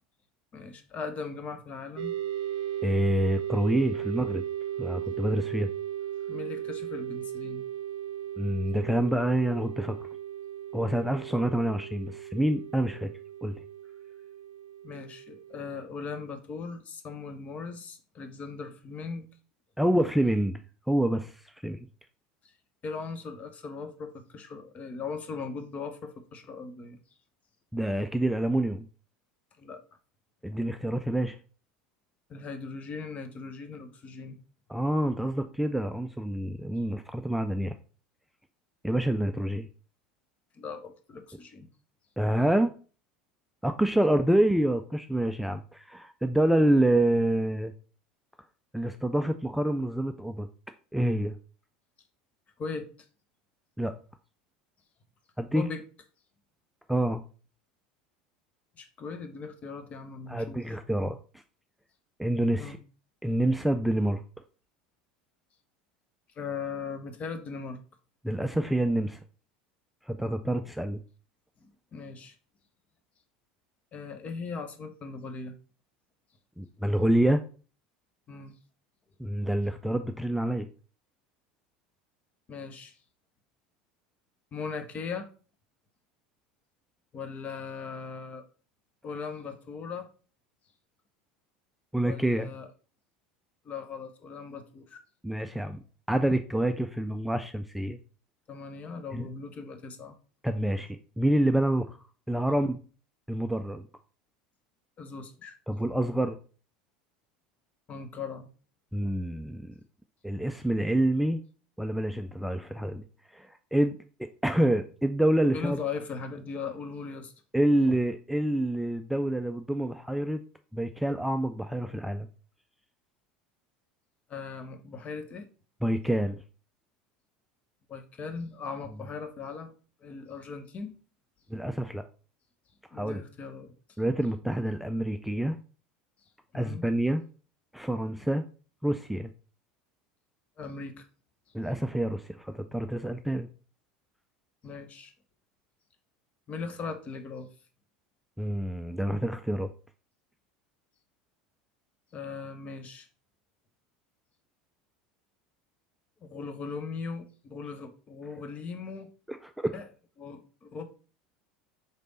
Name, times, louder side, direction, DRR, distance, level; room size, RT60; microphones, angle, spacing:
voice 1, 0.5-2.1 6.3-7.7 14.8-19.3 22.4-22.5 22.8-27.0 29.6-29.8 32.3-34.4 40.5-41.7 44.2-44.3 52.6-53.1 55.5-55.8 58.8-60.6 62.6-62.8 66.3-67.8 71.6-72.3 73.9-75.5 78.3-78.5 82.5-83.0 84.5-85.3 87.1-88.5 89.0-90.1 92.1-92.7 93.6-95.0 98.5-100.2 102.5-102.6 105.0-105.5 107.9-108.5 115.5-117.3 117.9-118.0 124.3-125.5 127.9-129.7 130.0-130.9 132.9-133.7 136.5-136.9 140.6-141.1 144.6-145.1 146.5-147.5 152.1-153.1 156.2-159.1 159.7-159.9 160.2-160.8, left 5 dB, 35° left, 7 dB, 0.7 m, -39 dB
sound 1, 2.0-15.9, right 11 dB, 70° right, 0.4 m, -36 dB
voice 2, 2.8-4.4 4.8-5.7 8.4-10.1 10.7-13.1 13.4-13.6 19.8-20.6 20.9-21.8 27.7-28.9 30.4-31.4 34.7-37.7 38.8-39.7 42.2-42.7 43.6-47.7 48.7-50.5 50.9-51.3 53.8-53.9 55.4-55.7 56.9-57.2 60.3-61.2 62.2-62.8 63.2-64.2 68.2-69.2 70.1-71.0 76.6-77.4 79.2-80.7 91.9-92.5 95.2-95.8 96.1-98.0 99.1-99.3 100.4-102.0 102.3-102.8 103.3-103.9 105.7-106.4 108.9-109.7 110.2-111.4 111.8-115.8 117.5-120.4 120.7-122.3 125.8-126.4 131.5-132.0 132.9-133.2 134.0-135.6 136.5-137.2 137.7-138.4 138.8-139.3 141.5-143.5 148.4-149.7 159.3-159.7, right 1 dB, 5° right, 7 dB, 0.3 m, -27 dB
4.0 x 3.3 x 3.8 m, 0.38 s
hypercardioid pair, 75°, 4 cm